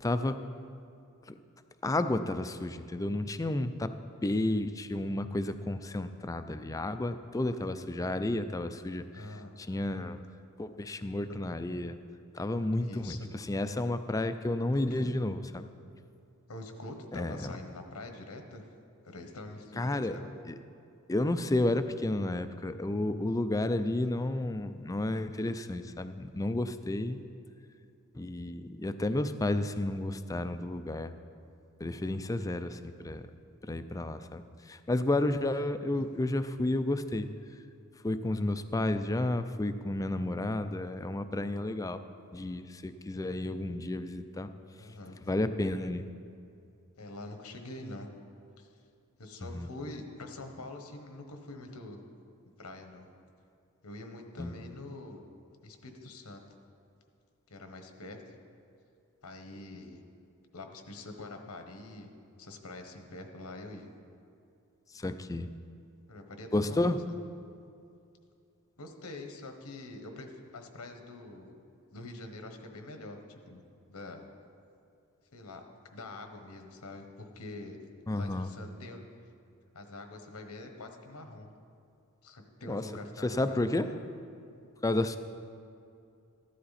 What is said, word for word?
tava a água tava suja, entendeu? Não tinha um tapete, uma coisa concentrada ali. A água toda tava suja, a areia tava suja. Tinha, pô, peixe morto na areia. Tava muito ruim. Isso. Tipo assim, essa é uma praia que eu não iria de novo, sabe? O esgoto tava É, saindo na praia direta? Peraí, você tava cara, eu não sei, eu era pequeno na época. O, o lugar ali não, não é interessante, sabe? Não gostei. E, e até meus pais, assim, não gostaram do lugar. Preferência zero, assim, pra, pra ir pra lá, sabe? Mas Guarujá eu, eu já fui e eu gostei. Fui com os meus pais já, fui com minha namorada. É uma prainha legal de, se você quiser ir algum dia visitar, vale a pena ali. É, lá nunca cheguei, não. Eu só fui pra São Paulo, assim, nunca fui muito praia, não. Eu ia muito também no Espírito Santo, que era mais perto. Aí, lá pro Espírito Santo, Guarapari, essas praias assim perto, lá eu ia. Isso aqui. Guarapari é top, Gostou? sabe? Gostei, só que eu prefiro as praias do, do Rio de Janeiro, acho que é bem melhor, tipo, da, sei lá, da água mesmo, sabe? Porque lá em Espírito Aham. Santo tem as águas, você vai ver, é quase que marrom. Tem uns Nossa, lugares que você tá sabe por quê? Por causa das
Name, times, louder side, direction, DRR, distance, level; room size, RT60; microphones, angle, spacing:
voice 1, 0.0-0.4 1.3-1.4 1.8-3.9 4.2-9.3 9.6-10.2 10.6-12.0 12.3-15.7 17.1-17.5 19.8-20.2 20.5-20.6 21.1-27.2 28.1-31.1 31.8-33.3 33.6-37.3 38.0-42.0 42.3-44.5 45.3-46.1 49.5-49.7 54.4-54.5 64.9-65.5 66.5-67.0 78.1-78.5 82.7-82.8 83.2-83.9 84.8-85.2, left 2 dB, 15° left, 10 dB, 0.4 m, -31 dB
voice 2, 9.1-9.5 12.8-13.3 14.7-15.1 16.5-18.6 19.0-20.3 24.0-24.1 35.9-36.1 44.8-45.2 47.0-48.1 48.6-48.7 49.2-52.0 52.6-53.1 53.8-55.2 55.6-56.4 57.5-58.3 59.2-60.0 60.5-62.1 62.4-63.9 66.1-67.1 68.8-71.6 71.9-73.6 73.9-74.3 75.3-75.6 75.9-77.8 78.1-79.0 79.7-81.5 82.2-84.0, left 2 dB, 85° left, 5 dB, 1.3 m, -45 dB
14.0 x 11.5 x 4.2 m, 2.5 s
head